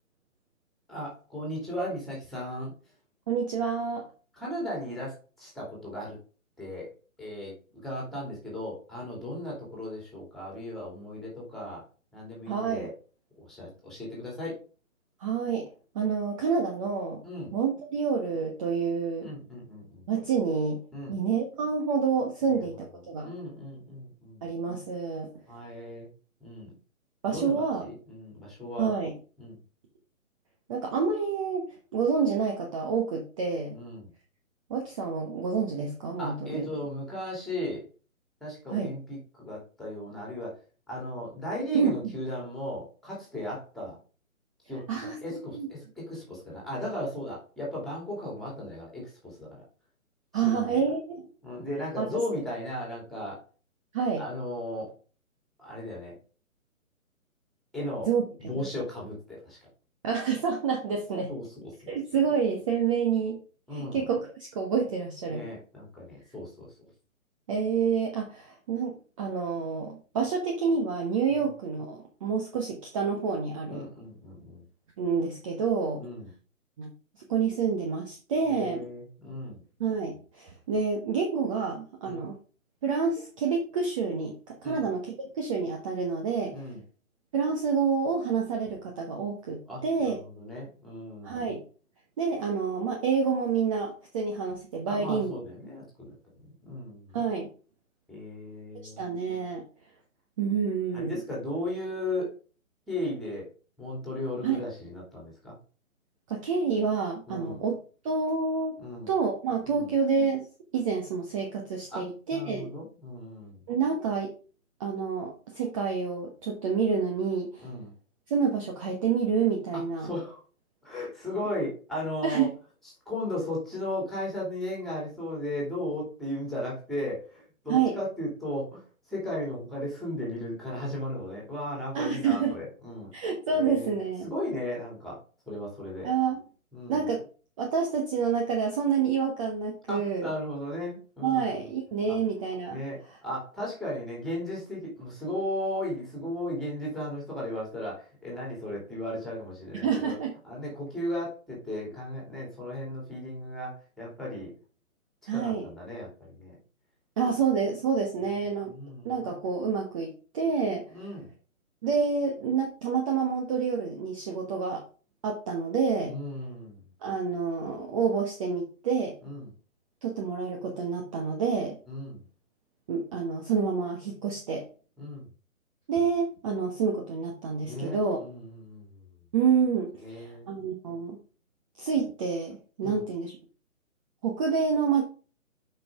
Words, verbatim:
あ、こんにちは、美咲さん。こんにちは。カナダにいらしたことがあるって、えー伺ったんですけど、あの、どんなところでしょうか？あるいは思い出とか、何でもいいんはい。で、おっしゃ、教えてください。はい。あの、カナダのうん、モントリオールというん、ううん、町にうん、うん。にねんかんほど住んでいたことうん、がうん、うん、うん。あります。はい、うん。場どんな街？所は、うん、場所は、はい。うん、なんかあんまりご存知ない方多くって、うん。脇さんはご存知ですか、モンあ、トリオール？えっと、昔、確かオはい。リンピックがあったような、あるいは、あの、大リーグのうん。球団もかつてあった記憶が、ああ、エスコス、エス、エクスポスかな。あ、だからそうだ。やっぱバンコク博もあったんじゃないかな。エクスポスだから。違うああ、えんだよな。ー、うん、で、なんか象み私、たいな、なんか、あはい。のあれだよね。絵ゾのウみたいな。帽子をかぶってたよ、確か。あ、そうなんですね。そうそうそうすごそい鮮明に、う。うん。結構詳しく覚えてらっしゃる。ね、なんかね、そうそうそう。えー、あ、なん、あの、場所的にはニューヨークのもう少し北の方にあうんるうんうんんですけど、うん。うん。そこに住んでましへて、え、うん。はい。で、言語が、あうん。の、フランス、ケベック州に、カカナダうん。のケベック州にあたるので、うん。フランス語を話される方が多くっあ、なるて、ほどね。うん。はい。で、あの、まあ、英語もみんな普通に話せて、あ、まあバイリンガル。そうだよね。あそこだったらね。うん。はい。えでしたー、ね。うん。あれですか、どういう経緯でモントリオールはい。暮らしになったんですか？が経緯は、あの、うん。夫うん。と、まあ、東うん。京で以前その生活してあ、いて、なるほど。うん。なんか、あの、世界をちょっと見るのに、うん。住む場所変えてみるみたいあ、そな。う。すごい。あの、今度そっちの会社に縁がありそうで、どうっていうんじゃなくて、どっはい。ちかっていうと、世界の他で住んでみるから始まるのね。わあ、なんかいいな、それ。うん。そうですえー、すね。ごいね、なんか、それはそれで。あ、なんか、うん。私たちの中ではそんなに違和感なあ、なく、るほどね。うはい、ん。いいね、あ、みたいな。ね。あ、確かにね、現実的、もうすごい、すごい現実派の人から言わせたら、え、何それって言われちゃうかもしれないけど、あ、ね、呼吸が合ってて、考え、ね、その辺のフィーリングが、やっぱり近かはい。ったんだね、やっぱりね。あ、そうです、そうですね。なうんなんかん。こう、うまくいって、うん。で、な、たまたまモントリオールに仕事があったのうで、ん。あの、応募してみて、うん。取ってもらえることになったので、うん。うんあの、そのまま引っ越して、うん。で、あの、住むことになったんですけね。うど、ん。うん、あね。の、ついて、なんてうん。言うんでしょう。北米の、ま、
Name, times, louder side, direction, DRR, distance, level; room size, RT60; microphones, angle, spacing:
voice 1, 0.9-2.7 4.3-6.2 6.6-6.9 7.2-7.5 7.8-11.8 12.1-12.9 13.4-14.6 17.2-17.5 19.2-20.1 20.9-21.2 22.4-22.6 22.9-24.4 25.5-26.1 26.4-26.7 27.3-28.9 29.4-29.6 33.7-34.1 36.2-37.8 38.4-40.5 40.9-44.0 44.7-49.6 50.3-50.8 51.4-53.4 54.2-54.9 55.6-56.1 57.7-58.1 58.4-59.6 61.3-62.0 63.7-64.1 65.3-66.7 71.3-71.4 73.7-74.6 76.0-76.3 78.5-79.6 82.1-82.2 84.6-84.9 86.5-86.8 89.7-91.4 94.9-96.2 96.6-97.2 98.1-99.0 100.9-102.3 102.9-103.5 103.8-105.6 107.3-107.6 108.8-109.1 109.7-109.9 111.9-113.6 117.6-117.9 119.7-120.4 120.8-122.5 123.1-128.8 129.1-133.1 133.5-133.9 134.2-135.2 135.5-136.1 136.7-137.1 139.9-141.7 142.1-142.2 142.7-150.2 150.4-154.5 155.2-156.5 158.7-159.1 160.9-161.3 166.1-166.8 169.2-169.5 171.9-172.2 175.0-175.3 177.6-179.1 180.0-180.6 182.8-183.0, left 1 dB, ahead, -4 dB, 2.9 m, -36 dB
voice 2, 3.3-4.1 12.5-12.9 15.2-15.7 15.9-17.2 17.5-19.3 20.1-20.8 21.1-23.3 24.4-25.3 27.2-27.9 28.8-29.1 30.7-33.8 34.7-36.7 38.7-38.9 41.7-42.1 44.9-45.7 50.3-51.3 52.0-52.2 53.9-54.2 58.1-58.2 58.5-58.7 60.0-61.3 61.9-63.4 63.7-65.4 67.5-73.8 75.0-76.1 76.8-76.9 77.3-78.9 79.8-82.4 82.8-86.5 87.3-90.2 91.2-91.6 92.2-95.3 97.1-97.5 99.0-99.6 100.4-101.2 104.4-104.6 106.3-108.8 109.1-110.5 110.7-112.7 113.7-114.3 114.8-117.7 118.3-120.1 122.2-122.5 127.7-128.0 131.9-132.5 133.1-134.3 136.0-136.4 136.9-137.2 137.6-140.3 141.2-142.8 149.8-150.3 155.3-155.6 157.2-158.7 159.0-160.8 161.8-164.8 165.2-166.2 167.0-169.2 170.0-171.8 172.9-174.6 175.9-178.2 179.3-181.2 181.8-183.4 184.2-185.0, right 6 dB, 25° right, 2 dB, 1.1 m, -28 dB
7.9 x 5.7 x 3.6 m, 0.37 s
figure-of-eight pair, 145°, 42 cm